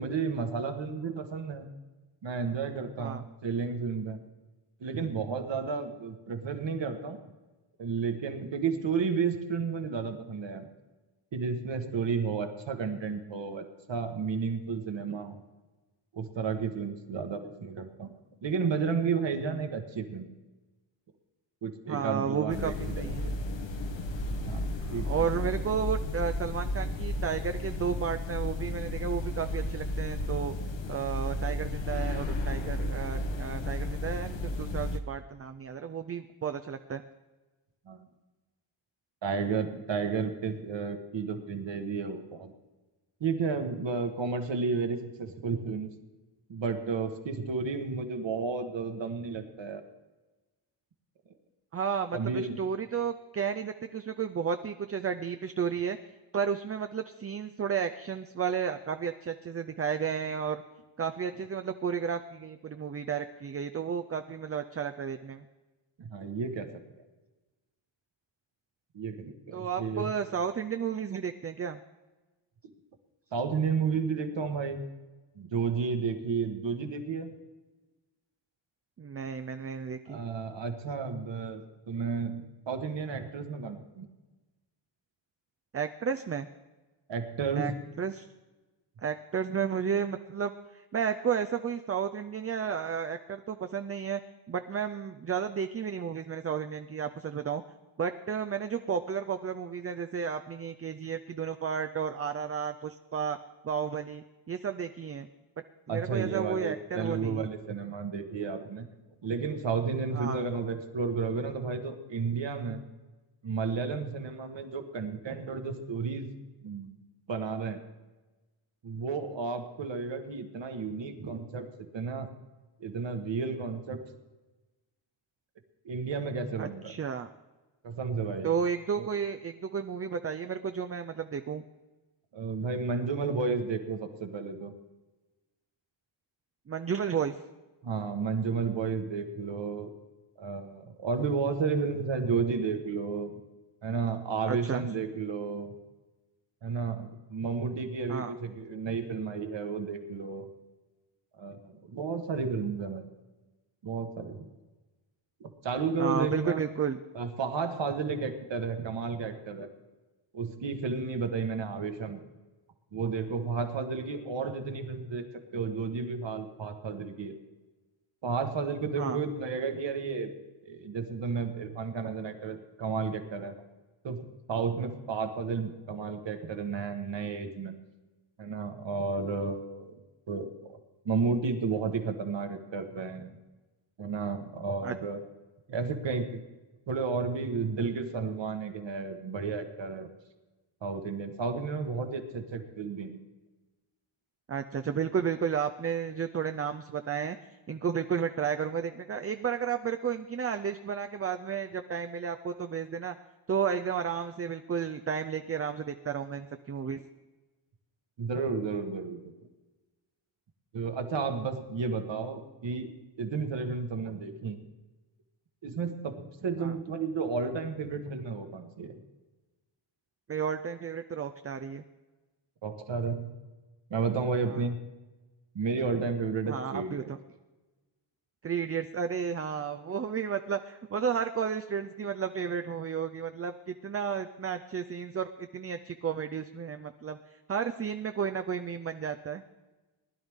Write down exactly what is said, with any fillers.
मुझे मसाला फिल्म भी पसंद है। मैं एंजॉय करता हूँ हाँ। थ्रिलिंग फिल्म पे, लेकिन बहुत ज्यादा प्रेफर नहीं करता हूँ। लेकिन क्योंकि स्टोरी बेस्ड फिल्म मुझे ज्यादा पसंद है यार, कि जिसमें स्टोरी हो, अच्छा कंटेंट हो, अच्छा मीनिंगफुल सिनेमा हो, उस तरह की फिल्म ज्यादा पसंद करता हूँ। लेकिन बजरंगी भाईजान एक अच्छी फिल्म, कुछ एक आध हाँ दो वो भी बार काफी देखी सही है। जाए। हाँ ठीक है। और मेरे को वो अ, सलमान खान की टाइगर के दो पार्ट्स हैं, वो भी मैंने देखा, वो भी काफी अच्छे लगते हैं। तो अ, टाइगर जिंदा है और टाइगर अ, अ, टाइगर जिंदा है and दूसरा जो पार्ट का नाम नहीं याद आ रहा, वो भी बहुत अच्छा लगता है। हाँ, टाइगर टाइगर पे अ, की जो फ्रेंचाइजी है वो बहुत ठीक है, commercially very successful films. But उसकी स्टोरी मुझे बहुत ज्यादा दम नहीं लगता यार हाँ मतलब अभी। स्टोरी तो कह नहीं सकते कि उसमें कोई बहुत ही कुछ ऐसा डीप स्टोरी है, पर उसमें मतलब सीन्स थोड़े एक्शंस वाले काफी अच्छे अच्छे से दिखाए गए हैं, और काफी अच्छे से मतलब कोरियोग्राफ की गई है, पूरी मूवी डायरेक्ट की गई है, तो वो काफी मतलब अच्छा लगता है देखने में। हाँ ये कह सकते हैं, ये कह सकते हैं तो आप इसलिए। साउथ इंडियन मूवीज भी देखते हैं क्या? साउथ इंडियन मूवीज भी देखता हूँ भाई। जोजी देखी, जोजी देखी है। नहीं मैंने नहीं देखी। आ, अच्छा, ब- तो मैं साउथ इंडियन एक्टर्स में कौन पसंद एक्ट्रेस में? है? एक्टर्स। एक्ट्रेस एक्टर्स में मुझे मतलब मैं को ऐसा कोई साउथ इंडियन या एक्टर तो पसंद नहीं है, बट मैं म, ज्यादा देखी भी नहीं मूवीज मैंने साउथ इंडियन की, आपको सच बताऊं। बट मैंने जो पॉपुलर पॉपुलर मूवीज हैं, जैसे आपने की केजीएफ की दोनों पार्ट और आरआरआर, पुष्पा, बाहुबली, ये सब देखी हैं। बट मेरा अच्छा, कोई ये ऐसा कोई वाली एक्टर वो तेलुगु नहीं है। वाली सिनेमा देखी है आपने? लेकिन साउथ इंडियन फिल्म हाँ। अगर आप एक्सप्लोर करोगे ना, तो भाई तो इंडिया में मलयालम सिनेमा में जो कंटेंट और जो स्टोरीज बना रहे हैं, वो आपको लगेगा कि इतना यूनिक कॉन्सेप्ट, इतना इतना रियल कॉन्सेप्ट इंडिया में कैसे बन रहा अच्छा, है, कसम से भाई। तो एक दो कोई एक दो कोई मूवी बताइए मेरे को जो मैं मतलब देखूं। अ, भाई मंजूमल बॉयज देखो सबसे पहले तो। मंजूमल बॉयज। हाँ मंजूमल बॉयज देख लो। अ, और भी बहुत सारी फिल्म है, जोजी देख लो, है ना, अच्छा। आवेशम देख लो, है ना, मम्मूटी की अभी हाँ। कुछ एक नई फिल्म आई है वो देख लो। अ, बहुत सारी फिल्म है भाई, बहुत सारी फिल्म। चालू करो हाँ देखना। बिल्कुल बिल्कुल। अ, फहाद फाजिल एक एक्टर है, कमाल का एक्टर है। उसकी फिल्म नहीं बताई मैंने, आवेशम, वो देखो फहाद फाजिल की। और जितनी फिल्म देख सकते हो, जोजी भी फहाद फहाद फाजिल की है। फहाद फाजिल को हाँ। देखोगे तो लगेगा कि यार ये, जैसे तो मैं Irfan Khan as an actor कमाल के एक्टर है, तो साउथ में फहाद फाजिल कमाल के एक्टर है, नए नए एज में, है ना। और तो मम्मूटी तो बहुत ही खतरनाक एक्टर रहे हैं, है ना। और ऐसे कई थोड़े और भी, दिलकर सलमान एक है, बढ़िया एक्टर है। साउथ इंडियन साउथ इंडियन में बहुत ही अच्छे अच्छे एक्टर्स भी हैं। अच्छा अच्छा, बिल्कुल बिल्कुल, आपने जो थोड़े नाम्स बताए हैं, इनको बिल्कुल मैं ट्राई करूंगा देखने का। एक बार अगर आप मेरे को इनकी ना लिस्ट बना के बाद में जब टाइम मिले आपको तो भेज देना, तो एकदम आराम से बिल्कुल टाइम लेके आराम से देखता रहूंगा इन सब की मूवीज। जरूर जरूर जरूर जरूर। तो अच्छा, आप बस ये बताओ कि इतनी सारी फिल्म तुमने देखी, इसमें सबसे जो हाँ, तुम्हारी जो ऑल टाइम फेवरेट फिल्म है वो कौन सी है? मेरी ऑल टाइम फेवरेट तो रॉक स्टार ही है। रॉकस्टार है। मैं बताऊं भाई अपनी, हाँ। मेरी ऑल टाइम फेवरेट है हाँ थ्री आप भी बताओ। इडियट्स। थ्री इडियट्स, अरे हाँ वो भी मतलब वो तो हर कॉलेज स्टूडेंट्स की मतलब फेवरेट मूवी होगी, मतलब कितना इतना अच्छे सीन्स और इतनी अच्छी कॉमेडी उसमें है, मतलब हर सीन में कोई ना कोई मीम बन जाता है।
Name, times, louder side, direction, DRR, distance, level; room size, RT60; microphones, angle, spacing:
voice 1, 0.0-1.7 2.2-4.2 4.8-7.2 7.8-10.7 11.3-15.4 16.1-18.1 18.4-20.3 21.6-23.1 24.4-25.1 37.9-38.0 39.2-42.5 43.2-45.9 46.5-49.8 52.1-52.6 66.0-66.7 68.9-70.1 73.3-74.8 75.4-77.3 80.1-84.1 87.1-87.7 105.9-108.9 109.2-112.8 113.4-116.3 116.6-117.0 117.3-117.8 118.8-122.3 122.8-124.0 125.8-126.9 127.8-128.5 129.0-129.1 132.3-134.8 137.8-139.9 140.4-143.4 143.8-145.7 146.6-150.5 151.4-153.1 153.8-154.5 155.4-156.6 157.1-159.7 160.3-162.2 162.9-167.4 168.2-170.3 170.6-173.5 174.0-177.8 178.4-180.0 180.3-180.8 181.0-183.4 184.0-185.2 185.7-186.4 186.9-190.1 190.8-193.2 208.2-209.2 210.7-214.6 215.6-219.0 222.6-223.3 223.9-224.8 225.5-227.1, right 5 dB, 65° right, 6 dB, 1.4 m, -32 dB
voice 2, 21.9-23.4 24.8-30.5 30.9-37.0 51.7-56.0 56.3-60.6 61.0-65.5 69.5-71.8 79.0-80.2 85.7-86.5 87.5-87.7 88.0-88.3 89.0-94.2 94.5-97.6 98.0-103.4 103.6-105.3 105.9-107.5 110.1-110.4 126.6-127.3 128.4-131.6 136.7-137.4 144.5-144.8 148.1-148.3 156.0-157.0 169.0-169.2 184.8-184.9 194.5-197.4 197.7-203.2 203.5-207.0 216.6-216.7 220.3-221.8 224.5-224.6 226.5-227.2 228.4-237.2 237.5-239.4, right 7 dB, 30° right, 7 dB, 0.4 m, -32 dB
sound 1, 22.5-35.0, left 1 dB, 65° left, 1.2 m, -33 dB
19.5 x 11.5 x 3.6 m, 1.2 s
wide cardioid pair, 130°, 48 cm